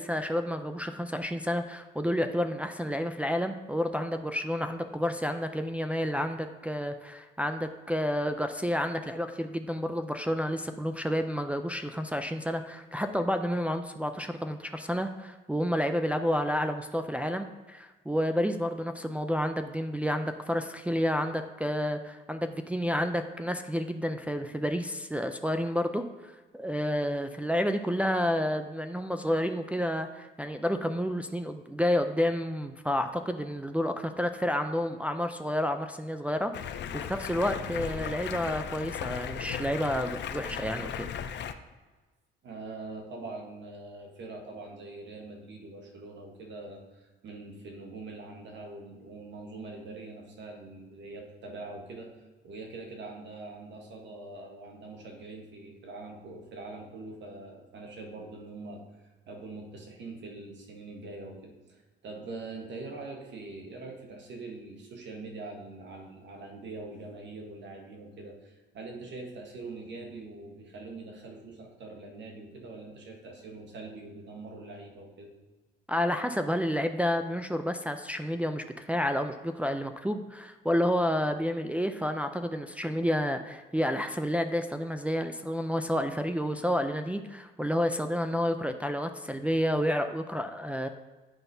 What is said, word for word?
شباب ما جابوش ال خمسة وعشرين سنه، ودول يعتبر من احسن اللعيبه في العالم. وبرضه عندك برشلونه، عندك كوبارسي، عندك لامين يامال، عندك آه، عندك آه، جارسيا، عندك لعيبه كتير جدا برضه في برشلونه لسه كلهم شباب ما جابوش ال خمسة وعشرين سنه، ده حتى البعض منهم عنده سبعتاشر تمنتاشر سنه، وهم لعيبه بيلعبوا على اعلى مستوى في العالم. وباريس برضو نفس الموضوع، عندك ديمبلي، عندك فارسخيليا، عندك آه، عندك فيتينيا، عندك ناس كتير جدا في في باريس آه، صغيرين برضو. آه، في اللعيبه دي كلها بما ان هم صغيرين وكده يعني يقدروا يكملوا السنين قد- جايه قدام. فاعتقد ان دول اكتر ثلاث فرق عندهم اعمار صغيره، اعمار سنيه صغيره، وفي نفس الوقت آه، لعيبه كويسه، مش لعيبه وحشه يعني وكده. آه طبعا آه، فرق طبعا زي ريال مدريد وبرشلونة وكده، من في النجوم اللي عندها وال- والمنظومة الإدارية نفسها اللي هي بتتبعها وكده. وهي كده كده عندها عندها صدى، وعندها مشجعين في في العالم كو- في العالم كله. ف- فأنا شايف برضو إن هم هيبقوا المكتسحين في السنين الجاية وكده. طب آه، انت ايه رأيك في ايه رأيك في تأثير السوشيال ميديا على على على الأندية والجماهير واللاعبين وكده؟ هل انت شايف تأثيرهم ايجابي وبيخليهم يدخلوا فلوس اكتر للنادي وكده، ولا انت شايف تأثيرهم سلبي وبيدمروا اللعيبة وكده؟ على حسب، هل اللعيب ده بينشر بس على السوشيال ميديا ومش بيتفاعل او مش بيقرأ اللي مكتوب، ولا هو بيعمل ايه. فانا اعتقد ان السوشيال ميديا هي على حسب اللاعب ده يستخدمها ازاي، هل يستخدمها ان هو يسوق لفريقه ويسوق لناديه، ولا هو يستخدمها ان هو يقرأ التعليقات السلبية ويعرف ويقرأ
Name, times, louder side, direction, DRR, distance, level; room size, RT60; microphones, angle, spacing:
voice 1, 0.0-41.1 75.9-90.9, equal, 5° right, 5 dB, 0.3 m, -30 dB
Stream, 36.5-41.5, left 8 dB, 60° left, 0.5 m, -36 dB
voice 2, 42.4-75.3, right 3 dB, 65° right, 1 dB, 1.1 m, -43 dB
9.0 x 5.4 x 2.7 m, 1.3 s
cardioid pair, 90°, 20 cm